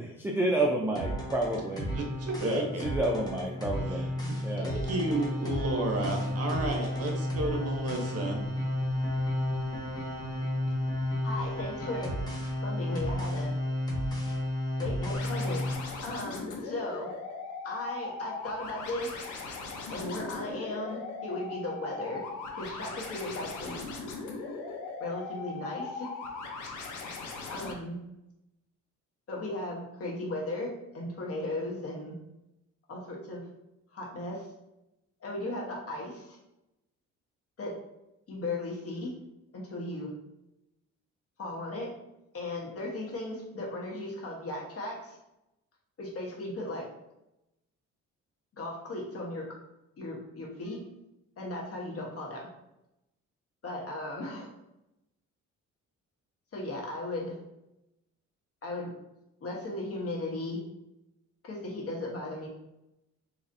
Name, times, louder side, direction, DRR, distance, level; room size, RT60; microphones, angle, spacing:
voice 1, 0.2-1.9 2.4-4.1 4.4-4.7, right 1 dB, 10° right, 0 dB, 0.4 m, -29 dB
sound 1, 0.9-15.7, left 1 dB, 15° left, 1.0 m, -32 dB
voice 2, 1.7-2.9 3.9-8.4, right 2 dB, 50° right, 2 dB, 0.9 m, -32 dB
voice 3, 11.2-12.1 12.6-13.5 14.8-15.6 16.0-17.1 17.6-19.2 19.9-22.2 22.5-23.8 25.0-26.1 27.5-28.0 29.3-32.1 32.9-33.4 33.9-34.5 35.2-36.4 37.6-37.7 38.3-39.1 39.5-40.1 41.4-41.9 42.3-45.2 46.0-46.8 48.5-49.5 50.0-50.8 51.4-52.4 53.6-54.5 56.5-57.4 58.6-58.9 59.4-60.6 61.4-62.5, left 2 dB, 50° left, -2 dB, 1.2 m, -36 dB
sound 2, 15.1-27.7, left 4 dB, 85° left, 0.7 m, -39 dB
3.9 x 3.0 x 2.6 m, 0.90 s
cardioid pair, 90°, 30 cm